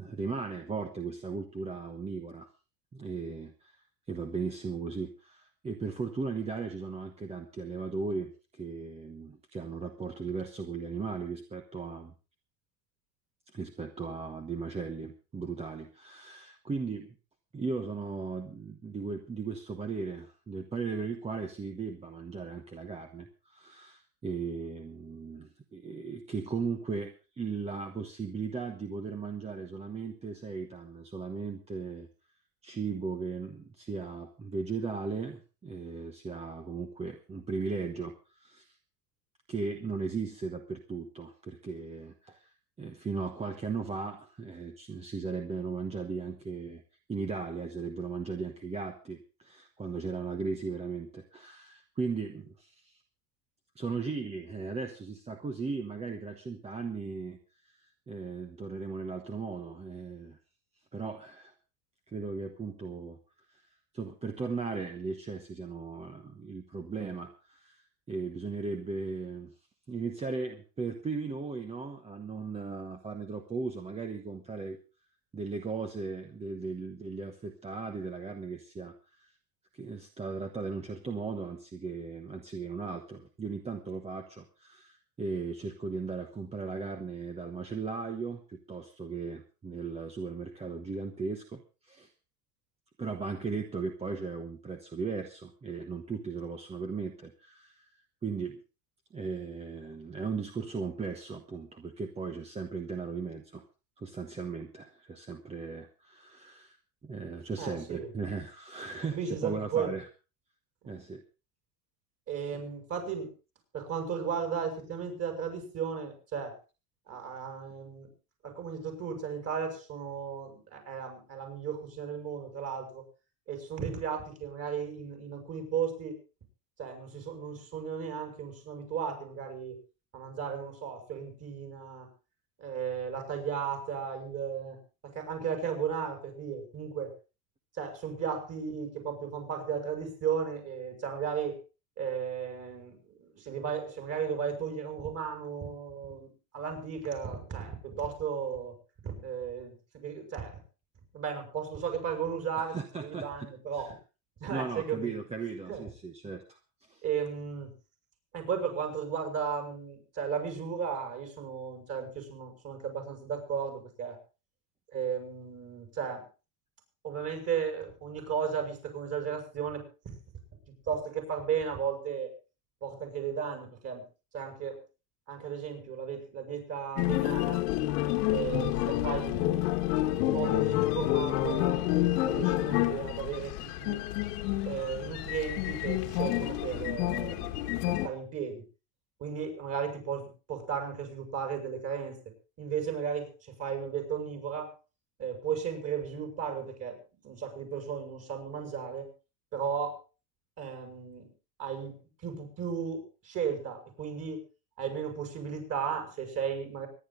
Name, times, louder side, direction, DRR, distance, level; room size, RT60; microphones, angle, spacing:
voice 1, 0.0-2.5 2.9-3.8 4.1-12.1 13.5-17.1 17.5-32.1 32.6-38.8 39.5-42.5 42.8-46.8 47.1-53.0 53.8-60.4 60.9-61.5 62.1-63.2 63.5-63.6 63.9-69.5 69.9-74.8 75.3-79.3 79.7-92.1 93.0-97.9 98.2-98.6 99.1-103.6 104.0-106.8 107.0-110.0 110.9-111.2 152.6-153.5 153.7-153.9 154.5-157.0, right 4 dB, 15° right, 6 dB, 1.0 m, -37 dB
voice 2, 107.6-108.1 109.1-110.0 112.3-113.3 113.7-116.5 117.1-118.1 118.4-123.0 123.5-126.2 126.8-129.8 130.1-132.1 132.6-137.1 137.8-141.6 142.0-148.8 149.0-150.6 151.1-153.9 154.4-155.1 155.7-155.8 157.0-157.7 158.3-164.2 164.9-166.2 167.0-170.2 170.7-172.3 172.8-174.0 174.3-174.8 175.3-177.6 178.3-179.8 180.2-184.0 184.6-188.6 189.2-192.2 192.6-193.3 193.6-194.7 195.2-197.0 197.2-199.1 199.5-200.0 200.6-201.3 201.6-204.4 204.8-206.9, right 7 dB, 30° right, 4 dB, 6.1 m, -35 dB
sound 1, 177.0-188.1, left 16 dB, 75° left, 1.9 m, -29 dB
25.0 x 10.5 x 3.9 m, 0.33 s
supercardioid pair, 150°, 47 cm